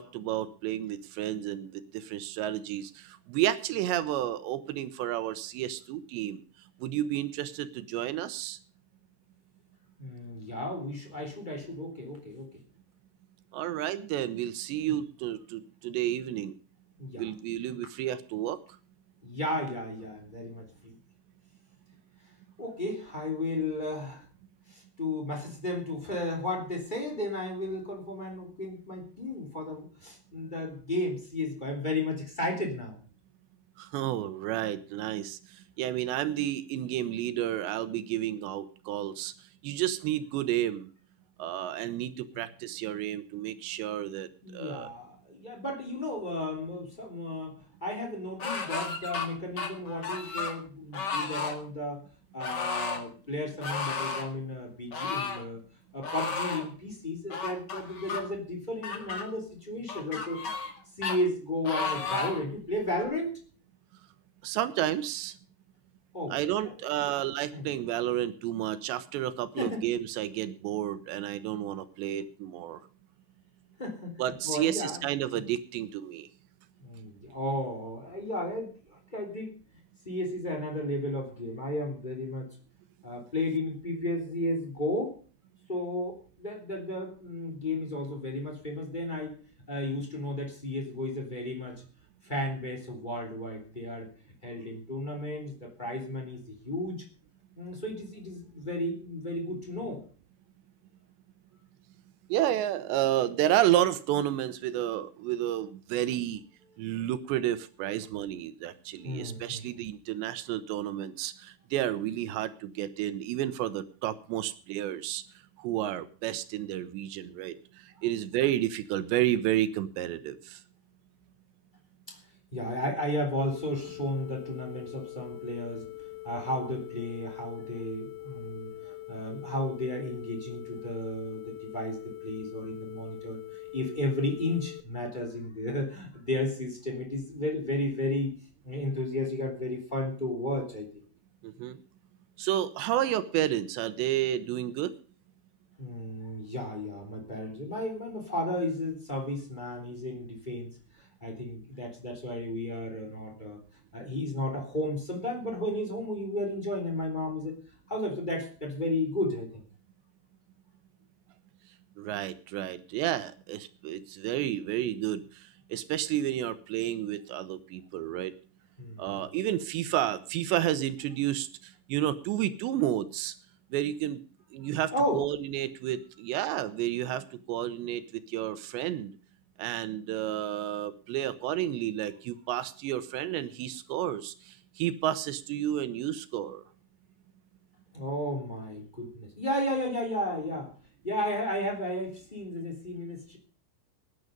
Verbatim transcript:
talked about playing with friends and with different strategies. We actually have a opening for our C S two team. Would you be interested to join us? Mm, yeah, we sh- I should, I should. Okay, okay, okay. All right, then we'll see you to, to today evening. Will, Yeah, will you be free after work? yeah, yeah, yeah. I'm very much free. Okay, I will uh, to message them to uh, what they say. Then I will confirm and open my team for the the games. Yes, I'm very much excited now. Oh, right, nice. Yeah, I mean, I'm the in-game leader. I'll be giving out calls. You just need good aim, uh, and need to practice your aim to make sure that. Uh, Yeah, yeah, but you know, um, some uh, I have noticed that the mechanism what is uh, good around the uh, player summon battleground in uh, B G in uh, uh, P U B G in P Cs is that, that there's a different in another situation like uh, C S G O and Valorant. You play Valorant? Sometimes I Okay, don't okay. uh, like playing Valorant too much. After a couple of games, I get bored and I don't want to play it more. But Oh C S is yeah. kind of addicting to me. Mm, Oh, uh, yeah, I, I think C S is another level of game. I am very much uh, played in previous C S Go, so that, that the mm, game is also very much famous. Then I uh, used to know that C S Go is a very much fan base worldwide. They are held in tournaments. The prize money is huge. Mm, so it is it is very very good to know. Yeah, yeah. Uh, there are a lot of tournaments with a with a very lucrative prize money. Actually, especially the international tournaments, they are really hard to get in, even for the topmost players who are best in their region. Right? It is very difficult, very very competitive. Yeah, I, I have also shown the tournaments of some players, uh, how they play, how they um, um, how they are engaging to the the device they plays or in the monitor. If every inch matters in their their system, it is very very very enthusiastic and very fun to watch. I think. Hmm. So, how are your parents? Are they doing good? Mm, yeah, yeah. My parents, my, my my father is a serviceman. He's in defense. I think that's that's why we are uh, not. Uh, uh, he's not at home sometimes, but when he's home, we, we are enjoying. And my mom is a housewife, so that's that's very good. I think. Right, right. Yeah, it's, it's very, very good, especially when you're playing with other people, right? Uh, Mhm. even FIFA, FIFA has introduced, you know, two v two modes where you can, you have to Oh, coordinate with, yeah, where you have to coordinate with your friend and uh, play accordingly. Like you pass to your friend and he scores, he passes to you and you score. oh my goodness. Yeah, yeah, yeah, yeah, yeah, yeah. Yeah, I, I have I have seen the seen in the street.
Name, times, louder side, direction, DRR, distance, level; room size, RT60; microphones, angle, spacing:
voice 1, 0.0-6.4 6.8-8.6 13.5-16.5 17.2-18.6 33.8-35.4 35.8-39.3 39.6-40.9 41.4-44.9 64.4-65.4 66.3-72.8 74.2-76.3 102.3-106.4 106.8-115.2 115.6-117.6 118.0-120.6 141.4-141.8 142.4-144.9 162.0-165.2 165.7-168.3 169.0-173.3 173.7-174.2 174.5-179.1 179.6-186.6, right 12 dB, 80° right, 13 dB, 2.9 m, -31 dB
voice 2, 10.0-12.5 14.9-15.0 17.0-17.3 19.2-21.0 22.6-24.2 24.7-33.0 42.3-42.5 44.4-52.0 52.3-55.6 55.9-60.4 61.0-63.3 66.1-66.4 66.9-67.2 67.5-67.7 69.6-69.8 73.8-75.1 75.3-75.4 76.8-79.5 80.0-82.6 83.0-85.1 85.7-89.4 89.7-91.8 92.2-94.1 94.4-97.0 97.6-100.0 109.0-109.7 118.0-118.1 122.1-122.2 122.5-125.9 126.2-138.4 138.6-140.9 145.8-153.6 153.9-157.6 157.9-159.6 168.8-169.3 174.9-175.2 187.9-190.7 191.0-193.4, left 1 dB, 15° left, 2 dB, 2.5 m, -34 dB
sound 1, 48.4-49.3 49.6-50.6 50.9-51.6 52.4-53.0 53.6-54.3 54.9-55.4 56.0-56.7 57.3-58.2 58.8-59.2 59.9-60.8 61.0-61.2 61.6-62.4 63.0-63.1, left 4 dB, 65° left, 1.0 m, -33 dB
sound 2, 123.4-134.8, left 23 dB, 85° left, 2.1 m, -43 dB
17.5 x 10.0 x 5.2 m, 0.39 s
omnidirectional pair, 5.2 m